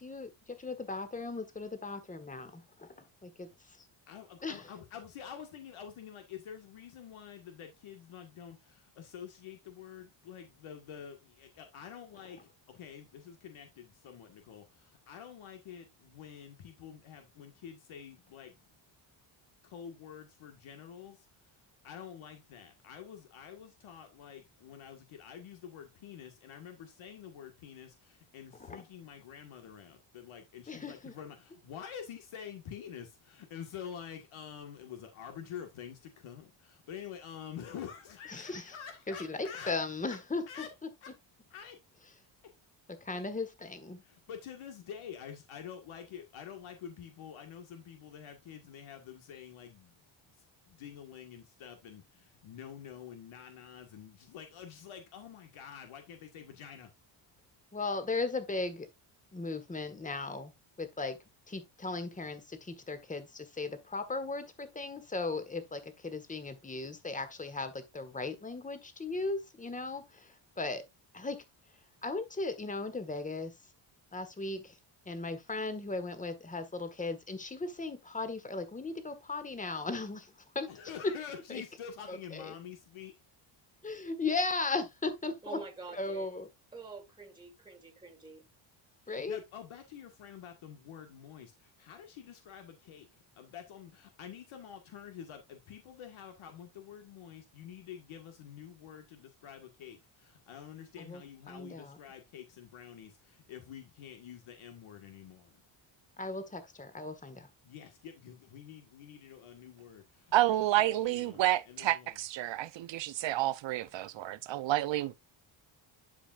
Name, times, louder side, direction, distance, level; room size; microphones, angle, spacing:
voice 1, 0.0-2.9 3.2-3.5 4.4-4.7 28.6-28.8 30.7-31.1 38.3-38.7 39.1-40.6 43.0-44.0 57.7-58.9 59.3-60.5 60.8-61.2 61.5-70.8 71.1-71.4 72.0-73.5 74.1-74.7 75.0-80.7 81.5-81.6 82.1-82.6 83.8-85.6 85.9-86.5 89.1-89.4 101.0-101.2 101.5-102.0 106.2-107.5, left 3 dB, 15° left, 1.5 m, -37 dB
voice 2, 4.1-18.6 19.6-21.3 21.8-39.8 40.5-40.7 41.0-41.2 41.5-41.8 42.4-42.5 43.1-43.3 44.0-49.9 50.3-56.9 80.7-83.2 89.0-93.1 93.4-105.6 107.6-112.2, left 8 dB, 75° left, 1.7 m, -48 dB
voice 3, 85.4-86.3 86.7-88.4, right 4 dB, 10° right, 1.8 m, -47 dB
voice 4, 110.3-115.1, right 14 dB, 65° right, 0.8 m, -30 dB
11.5 x 5.1 x 2.5 m
cardioid pair, 115°, 49 cm